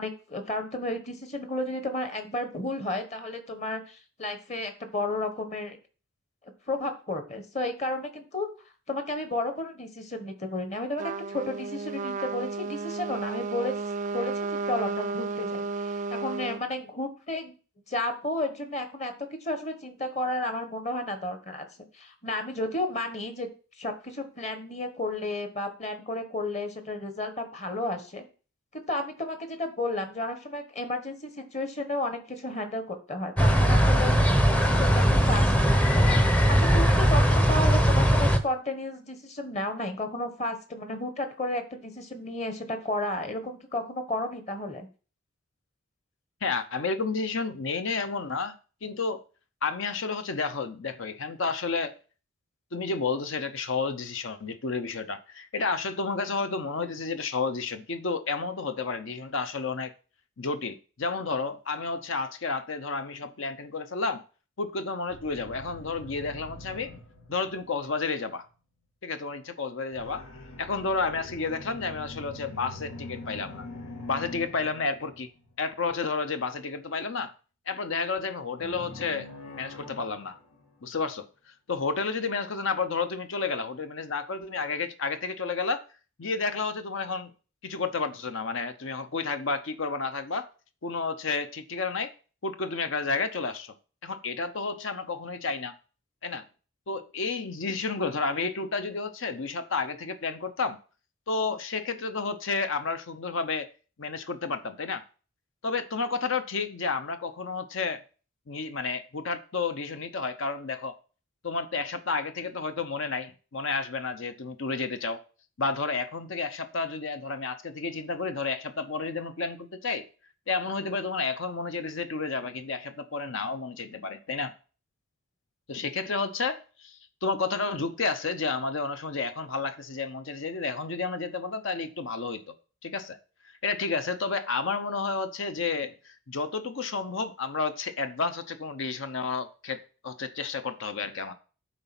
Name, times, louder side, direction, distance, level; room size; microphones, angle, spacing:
voice 1, 0.0-5.8 6.7-8.5 8.9-13.8 14.1-14.3 14.6-17.5 17.9-19.1 19.4-21.6 21.9-23.5 23.8-28.2 28.7-34.1 34.5-44.9, left 1 dB, 30° left, 1.2 m, -32 dB
Trumpet, 11.0-16.6, right 4 dB, 35° right, 0.3 m, -33 dB
sound 1, 33.4-38.4, equal, 5° left, 0.6 m, -20 dB
voice 2, 46.4-49.2 49.6-51.9 52.7-59.9 60.4-64.2 64.6-66.9 67.3-68.5 69.0-70.3 70.6-73.7 74.1-75.3 75.6-77.3 77.7-79.3 79.5-80.4 80.8-81.3 81.7-85.8 86.2-87.3 87.6-90.5 90.8-92.1 92.4-93.7 94.0-95.7 96.2-96.4 96.9-100.8 101.3-103.7 104.0-105.0 105.6-108.0 108.5-111.0 111.4-115.2 115.6-120.0 120.5-124.5 125.7-132.4 132.8-133.2 133.6-141.3, left 4 dB, 60° left, 0.7 m, -31 dB
sound 2, 65.1-68.2 69.9-75.6 78.6-81.0, left 1 dB, 85° left, 1.7 m, -44 dB
9.4 x 4.0 x 5.9 m
head